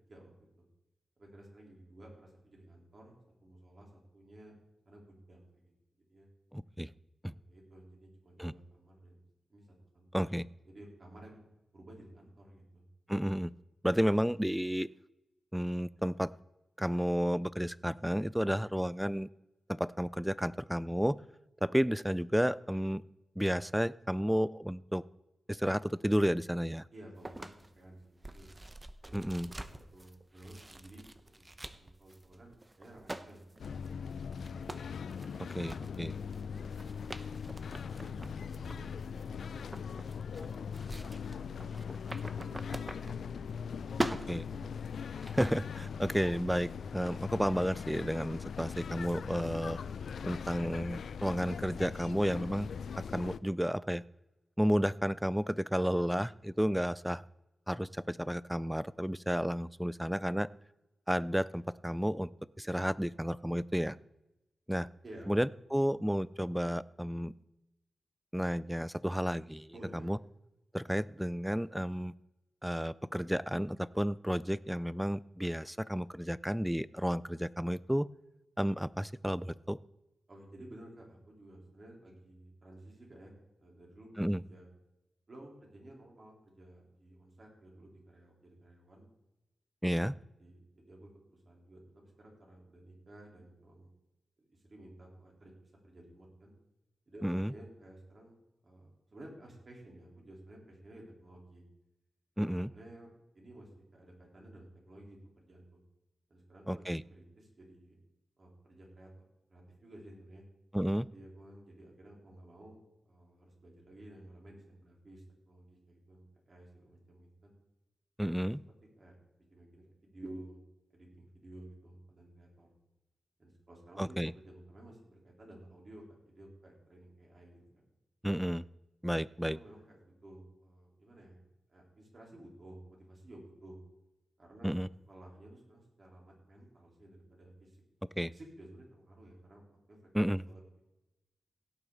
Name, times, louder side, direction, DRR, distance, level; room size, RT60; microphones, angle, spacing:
voice 1, 0.1-0.5 1.2-4.5 4.9-5.7 6.1-6.3 7.3-9.2 9.5-9.7 9.9-10.1 10.6-11.4 11.7-12.8 26.9-28.5 29.0-34.6 35.6-36.8 37.0-39.9 40.3-41.1 41.9-42.1 42.4-43.3 43.7-44.7 45.9-46.1 65.0-65.3 69.7-70.1 80.3-84.1 84.5-84.7 85.3-89.1 90.4-93.9 94.4-96.5 97.1-101.6 102.4-105.6 106.3-108.0 108.4-109.1 109.5-110.4 111.1-112.8 113.1-117.5 118.5-120.6 120.9-122.7 123.4-127.7 129.5-131.4 131.7-133.8 134.4-134.8 135.1-137.8 138.3-140.0 140.3-140.8, right 1 dB, 40° right, -2 dB, 4.0 m, -54 dB
voice 2, 6.5-6.9 7.2-7.3 8.4-8.5 10.1-10.5 13.1-13.5 13.8-14.9 15.5-16.3 16.8-19.3 19.7-21.2 21.6-23.0 23.4-25.0 25.5-26.8 29.1-29.5 35.5-36.1 44.1-44.4 45.3-46.7 46.9-49.8 50.2-52.7 53.1-54.0 54.6-57.2 57.7-60.5 61.1-62.3 62.6-64.0 64.7-64.9 65.3-67.3 68.3-69.7 70.0-70.2 70.7-72.1 72.6-78.1 78.6-79.8 84.2-84.4 89.8-90.1 97.2-97.5 102.4-102.7 106.7-107.0 110.7-111.1 118.2-118.6 124.0-124.3 128.2-128.6 129.0-129.6 134.6-134.9 138.2-138.3 140.1-140.4, equal, 5° right, 19 dB, 0.3 m, -32 dB
sound 1, 27.2-43.6 43.9-45.8, right 1 dB, 20° right, 0.7 m, -44 dB
sound 2, 33.6-53.4, left 6 dB, 80° left, 0.4 m, -40 dB
16.5 x 8.9 x 4.0 m, 0.93 s
wide cardioid pair, 100°, 0 cm